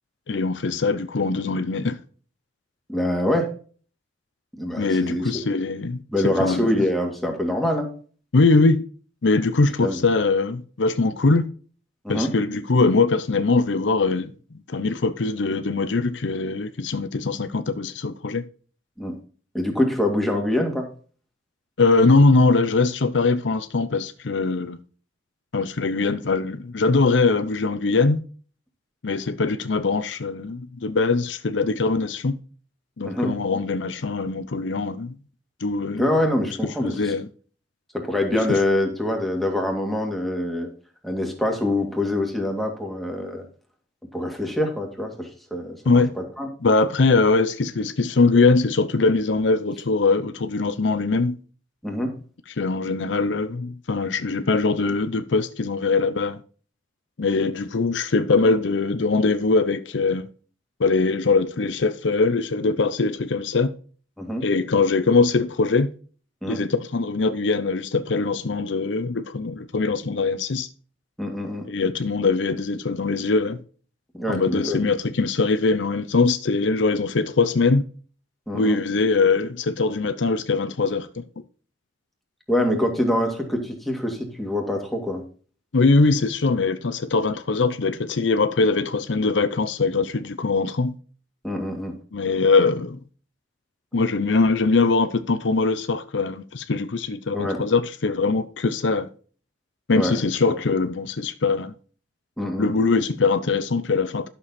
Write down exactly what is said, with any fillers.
Et on fait ça, du coup, en deux ans et demi. Ben ouais. Bah, Mais du c'est, coup, c'est- c'est, bah, le c'est, enfin, ratio, il est, euh, c'est un peu normal, hein. oui, oui, oui. Mais du coup, je trouve ça euh, vachement cool parce que Mhm. du coup, euh, moi, personnellement, je vais voir euh, enfin, mille fois plus de, de modules que, que si on était cent cinquante à bosser sur le projet. Mhm. Et du coup, tu vas bouger en Guyane ou pas? Euh, non, non, non, là, je reste sur Paris pour l'instant parce que, enfin, parce que la Guyane, enfin, j'adorerais euh, bouger en Guyane, mais c'est pas du tout ma branche euh, de base. Je fais de la décarbonation, donc comment Mhm. rendre les machins euh, moins polluants, euh, d'où Ouais, euh, ouais, non, mais je ce que je comprends. Mais faisais. c'est- euh, ça pourrait être bien je- je- de, tu vois, de- d'avoir un moment, de, un espace où vous posez aussi là-bas pour, euh, pour réfléchir, quoi, tu vois, ça, ça, ça Ouais. mange pas de pain. Bah après, euh, ouais, ce qui, se ce qui se fait en Guyane, c'est surtout de la mise en œuvre autour, euh, autour du lancement lui-même. Mhm. Donc, euh, en général, euh, enfin, je j'ai pas le genre de, de poste qu'ils enverraient là-bas. Mais du coup, je fais pas mal de, de rendez-vous avec euh, bah, les, genre, là, tous les chefs, euh, les chefs de parti, les trucs comme ça. Mhm. Et quand j'ai commencé le projet, ils Mhm. étaient en train de revenir de Guyane euh, juste après le lancement de, le, pre- le premier lancement d'Ariane six. Mhm. Mhm. Et euh, tout le monde avait des étoiles dans les yeux, hein. En Ouais, tu mode, c'est le m'étonnes. meilleur truc qui me soit arrivé. Mais en même temps, c'était genre, ils ont fait trois semaines où ils Mhm. faisaient euh, sept heures du matin jusqu'à vingt-trois heures, quoi. Ouais, mais quand tu es dans un truc que tu kiffes aussi, tu vois pas trop, quoi. Oui, oui, oui, c'est sûr, mais putain, sept heures vingt-trois heures, tu dois être fatigué. Bon, après, ils avaient trois semaines de vacances euh, gratuites du coup en rentrant. Mhm. Mhm. Mais euh, moi, j'aime bien, j'aime bien avoir un peu de temps pour moi le soir, quoi. Parce que du coup, si tu à Ouais, vingt-trois heures, tu fais vraiment que ça. Même si c'est ouais, je sûr comprends. que bon, c'est super. Le Mhm. boulot est super intéressant, puis à la fin,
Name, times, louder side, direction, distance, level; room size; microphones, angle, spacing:
voice 1, 0.3-2.0 4.7-6.7 8.3-8.8 9.2-11.4 12.1-14.3 14.7-18.4 21.8-24.8 25.5-28.2 29.0-32.4 33.0-35.2 35.6-36.0 36.8-37.3 38.5-38.6 45.9-46.1 46.6-51.4 52.6-56.4 57.2-60.2 60.8-63.7 64.4-65.9 66.5-70.7 71.7-73.6 74.3-77.8 78.5-81.2 85.7-91.0 92.1-93.0 93.9-99.1 99.9-101.7 102.6-104.3, left 3 dB, 75° left, 0.7 m, -22 dB
voice 2, 2.9-3.5 4.6-5.4 6.1-7.9 9.8-10.0 12.0-12.3 19.0-19.2 19.5-20.9 33.0-33.4 36.0-37.1 37.9-40.7 41.0-43.4 44.1-46.5 51.8-52.1 64.2-64.4 66.4-66.6 71.2-71.6 74.1-74.8 78.5-78.8 82.5-85.2 91.4-91.9 97.3-97.6 99.9-100.1 102.4-102.7, left 1 dB, ahead, 2.2 m, -25 dB
11.5 x 7.0 x 4.2 m
head